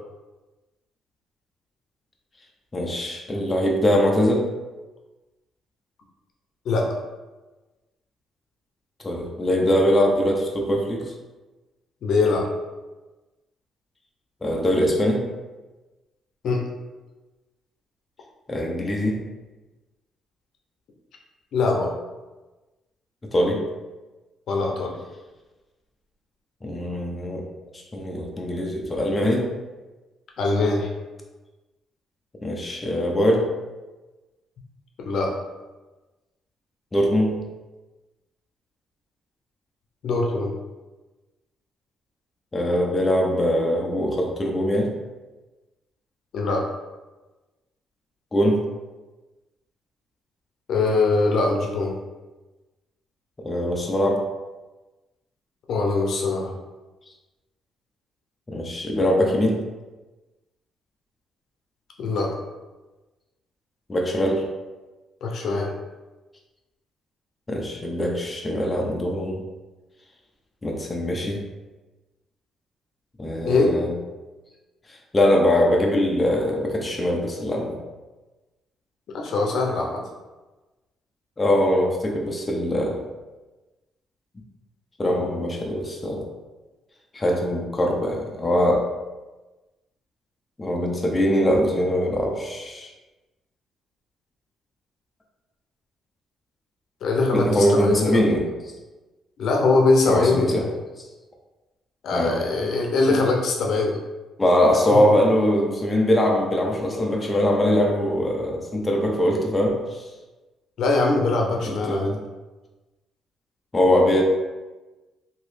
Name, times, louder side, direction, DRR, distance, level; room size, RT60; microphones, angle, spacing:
voice 1, 2.7-4.5 9.0-11.1 14.4-15.2 18.5-19.2 23.3-23.6 26.6-27.4 27.7-29.5 32.4-33.5 36.9-37.4 42.5-44.9 48.3-48.6 53.4-54.2 58.5-59.6 63.9-64.4 67.5-69.4 70.6-71.4 73.2-73.9 75.1-77.8 81.4-83.0 85.0-86.2 87.1-88.8 90.6-92.9 97.3-98.5 100.1-100.6 102.1-102.4 104.4-110.0 111.7-112.2 113.7-114.2, equal, 20° left, 0 dB, 0.5 m, -22 dB
voice 2, 12.0-12.5 16.4-16.6 21.5-21.9 24.5-25.0 30.4-30.9 35.0-35.4 40.0-40.5 46.3-46.7 50.7-51.9 55.7-56.5 62.0-62.3 65.2-65.7 73.5-73.7 79.1-80.0 97.0-98.2 99.4-100.6 102.0-104.0 104.9-105.0 110.8-112.1, left 3 dB, 65° left, 1 dB, 0.6 m, -22 dB
3.0 x 2.7 x 3.1 m, 1.2 s
cardioid pair, 115°, 0 cm